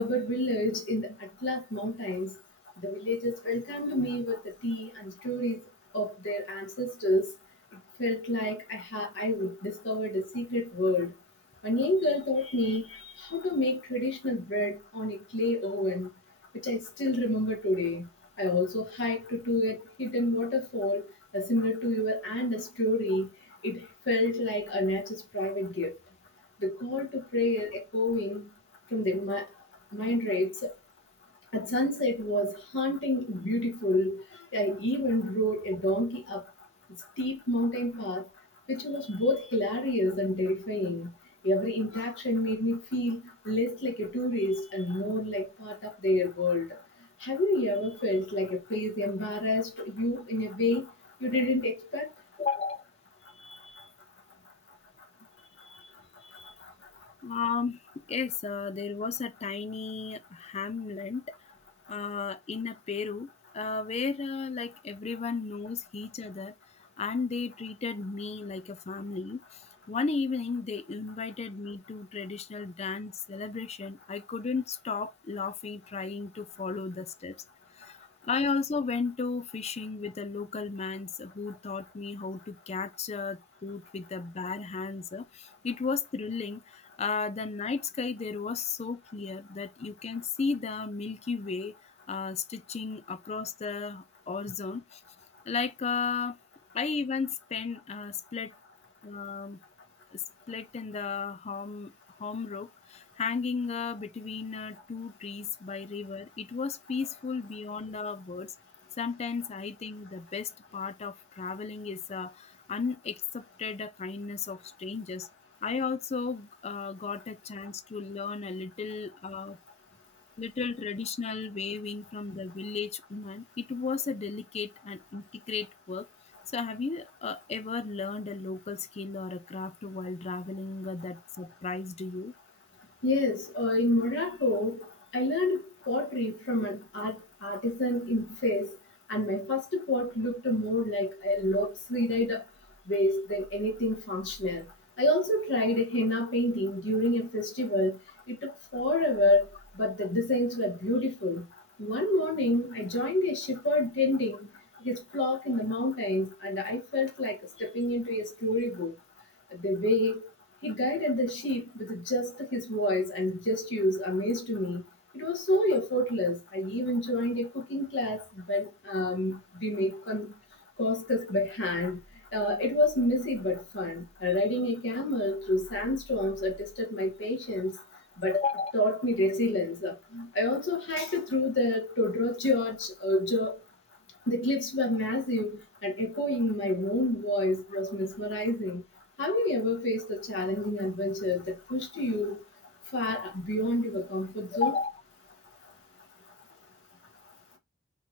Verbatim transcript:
Bird village in the Atlas Mountains. The villagers welcomed me with the tea and stories of their ancestors. It felt like I, ha- I would discovered a secret world. One young girl taught me how to make traditional bread on a clay oven, which I still remember today. I also hiked to a hidden waterfall, uh, similar to your and a story. It felt like a nature's private gift. The call to prayer echoing from the mi- mind rates at sunset was haunting beautiful. I even rode a donkey up a steep mountain path, which was both hilarious and terrifying. Every interaction made me feel less like a tourist and more like part of their world. Have you ever felt like a place embarrassed you in a way you didn't expect? Um, yes, uh, there was a tiny hamlet uh, in a Peru uh, where uh, like everyone knows each other and they treated me like a family. One evening they invited me to traditional dance celebration. I couldn't stop laughing trying to follow the steps. I also went to fishing with a local man who taught me how to catch a trout with the bare hands. It was thrilling. Uh, the night sky there was so clear that you can see the Milky Way uh, stitching across the horizon. Like uh, I even spent uh, split um, split in the home home rope hanging uh, between uh, two trees by river. It was peaceful beyond uh, words. Sometimes I think the best part of traveling is uh, unaccepted kindness of strangers. I also uh, got a chance to learn a little uh, little traditional waving from the village woman. It was a delicate and intricate work. So, have you uh, ever learned a local skill or a craft while traveling uh, that surprised you? Yes, uh, in Morocco, I learned pottery from an art artisan in Fez, and my first pot looked more like a lopsided vase than anything functional. I also tried henna painting during a festival. It took forever, but the designs were beautiful. One morning, I joined a shepherd tending his flock in the mountains, and I felt like stepping into a storybook. The way he guided the sheep with just his voice and gestures amazed me. It was so effortless. I even joined a cooking class when um, we made con- couscous by hand. Uh, it was messy but fun. Uh, riding a camel through sandstorms uh, tested my patience but taught me resilience. Uh, I also hiked through the Todro George uh, Jo- the cliffs were massive, and echoing my own voice was mesmerizing. Have you ever faced a challenging adventure that pushed you far beyond your comfort zone?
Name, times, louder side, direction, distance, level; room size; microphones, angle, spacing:
voice 1, 0.0-2.3 2.8-5.6 5.9-7.3 8.0-11.1 11.6-16.1 16.6-18.0 18.4-21.0 21.3-23.3 23.6-26.0 26.6-28.5 28.9-29.5 29.9-30.7 31.5-34.2 34.5-36.4 37.2-38.3 38.7-41.1 41.4-46.8 47.2-50.9 51.2-52.1 133.0-134.9 135.1-138.7 139.1-142.4 142.9-144.6 145.0-148.0 148.3-149.5 149.7-151.4 151.8-154.5 154.8-158.9 159.5-160.3 160.6-164.8 165.1-168.2 168.5-170.3 170.8-172.0 172.3-177.8 178.2-178.4 178.7-183.6 184.3-188.8 189.2-192.4 192.9-194.7, left 1 dB, 85° left, 1.6 m, -29 dB
voice 2, 52.4-52.9 57.2-61.4 61.9-63.3 63.5-66.5 67.0-77.4 77.7-91.8 92.1-95.0 95.5-96.4 96.7-98.5 99.0-99.6 100.1-100.2 100.5-101.9 102.2-108.5 109.0-115.3 115.6-119.6 120.4-126.1 126.5-132.3 178.3-178.7 194.5-194.9, left 5 dB, 35° left, 0.4 m, -34 dB
3.7 x 3.0 x 4.2 m
head